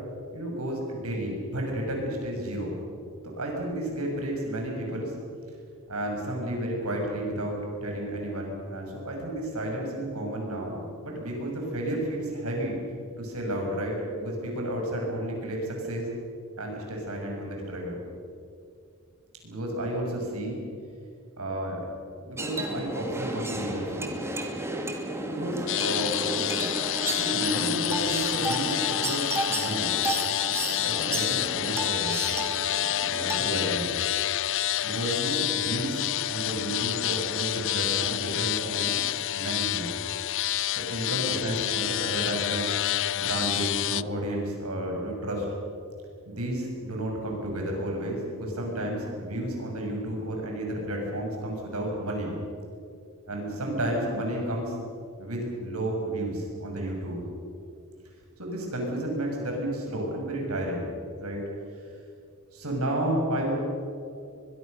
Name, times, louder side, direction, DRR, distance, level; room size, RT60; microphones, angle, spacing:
voice 1, 0.3-2.7 3.2-5.1 5.9-12.8 13.2-16.1 16.6-18.0 19.4-20.6 21.4-21.8 22.2-24.1 25.2-26.3 27.1-29.9 30.8-32.3 33.1-34.0 34.8-36.0 36.3-39.0 39.3-39.9 40.7-42.7 43.1-45.4 46.3-52.4 53.3-54.8 55.2-57.2 58.4-60.9 61.2-61.4 62.5-63.5, right 1 dB, 80° right, 0 dB, 6.8 m, -32 dB
sound 1, 22.4-33.4, right 2 dB, 10° right, 2.5 m, -32 dB
sound 2, 25.7-44.0, left 13 dB, 60° left, 0.4 m, -28 dB
23.0 x 22.5 x 6.7 m, 2.4 s
head